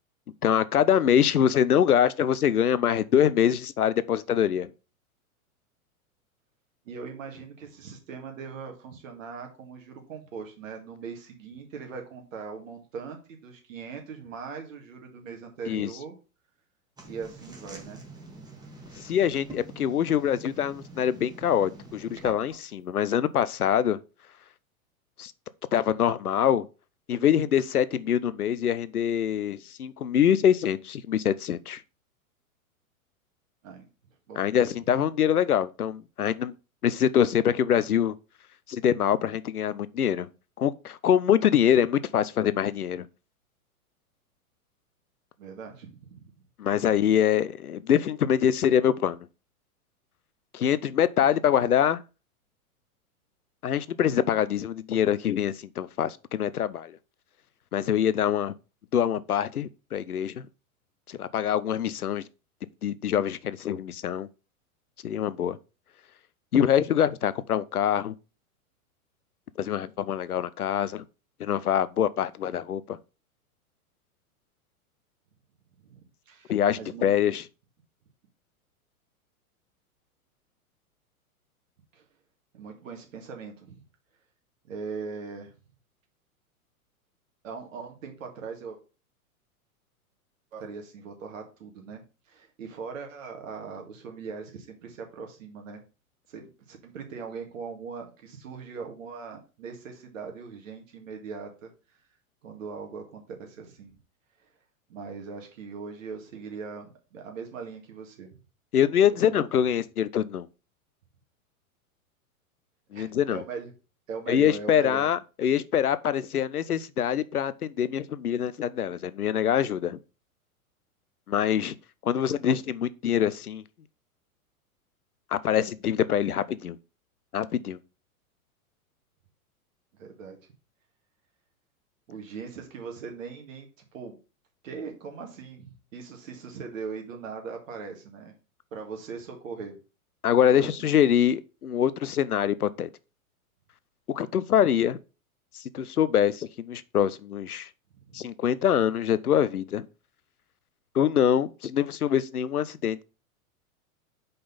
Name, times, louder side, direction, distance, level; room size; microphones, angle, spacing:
voice 1, 0.4-4.7 15.7-15.9 19.0-24.0 25.2-25.3 25.7-26.7 27.1-31.8 34.4-36.5 36.8-38.1 38.7-40.3 40.6-43.1 46.6-49.3 50.5-52.0 53.6-57.0 57.7-58.5 58.9-60.5 61.1-62.2 62.8-64.3 65.0-65.6 66.5-68.1 69.6-71.0 71.4-73.0 76.5-77.4 108.7-110.5 112.9-113.4 114.3-120.0 121.3-121.8 122.0-123.6 125.3-126.8 127.3-127.8 140.2-142.9 144.1-145.0 145.5-147.7 148.1-149.9 150.9-153.0, left 9 dB, 90° left, 0.6 m, -24 dB
voice 2, 6.9-16.2 17.0-18.1 33.6-33.9 34.3-34.4 45.4-46.2 75.8-76.0 76.3-77.1 81.9-82.0 82.5-83.8 84.6-85.5 87.4-88.8 90.5-95.8 96.3-101.7 102.4-103.9 104.9-108.3 109.2-109.5 112.9-113.7 114.1-115.1 130.0-130.4 132.1-134.2 134.6-138.3 138.7-139.7 140.5-141.1 148.0-148.2, right 5 dB, 60° right, 2.1 m, -40 dB
sound 1, 17.0-22.7, right 2 dB, 10° right, 1.6 m, -45 dB
5.1 x 4.2 x 5.5 m
figure-of-eight pair, 105°, 43 cm